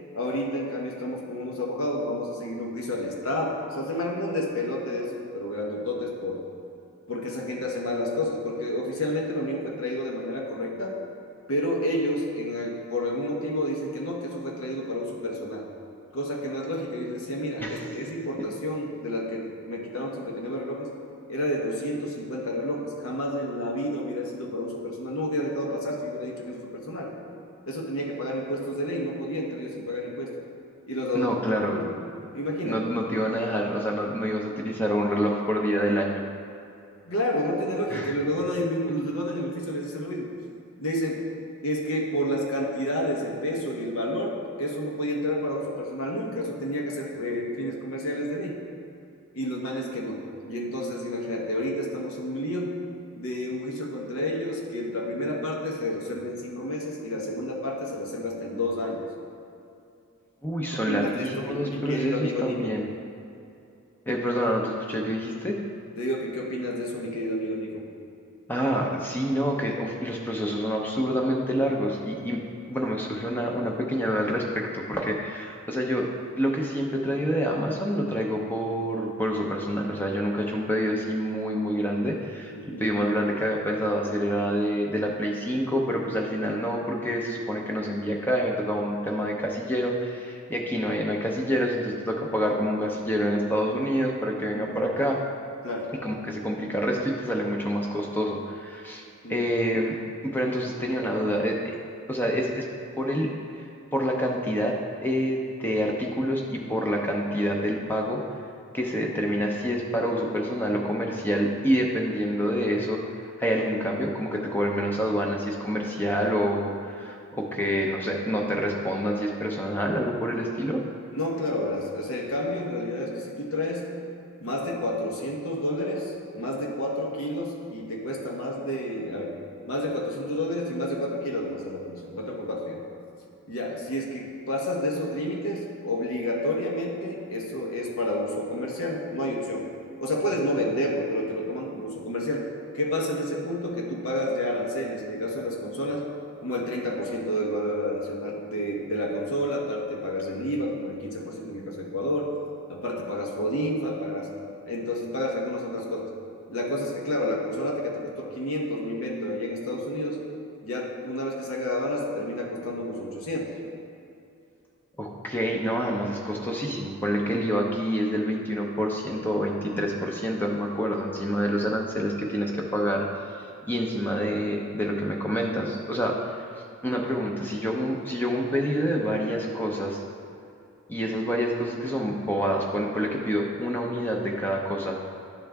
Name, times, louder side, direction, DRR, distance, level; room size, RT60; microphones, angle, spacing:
voice 1, 0.1-6.4 7.1-11.0 11.5-15.7 16.1-20.9 21.3-27.1 27.6-30.3 30.9-31.4 31.7-32.0 32.3-32.9 37.1-40.3 40.8-41.3 41.6-48.6 49.3-52.8 53.1-59.0 60.7-62.8 66.0-67.9 82.5-82.8 94.5-95.0 95.6-95.9 99.2-99.4 121.1-123.9 124.4-129.3 129.6-132.8 133.5-139.7 140.0-142.5 142.7-146.1 146.4-152.3 152.7-154.3 154.7-156.1 156.5-160.2 160.6-163.5 169.7-169.9, left 1 dB, 75° left, -1 dB, 1.0 m, -30 dB
voice 2, 31.1-31.8 32.6-36.2 37.9-38.1 60.4-62.9 64.1-65.6 68.5-72.4 72.7-76.1 76.4-95.2 96.0-99.0 99.3-100.0 100.3-101.8 102.1-102.7 103.0-103.3 103.6-103.7 103.9-108.2 108.7-113.0 113.4-120.8 165.0-173.1 173.7-176.4 176.8-180.0 180.9-185.0, equal, 10° left, 0 dB, 0.6 m, -27 dB
10.5 x 3.8 x 3.4 m, 2.6 s
head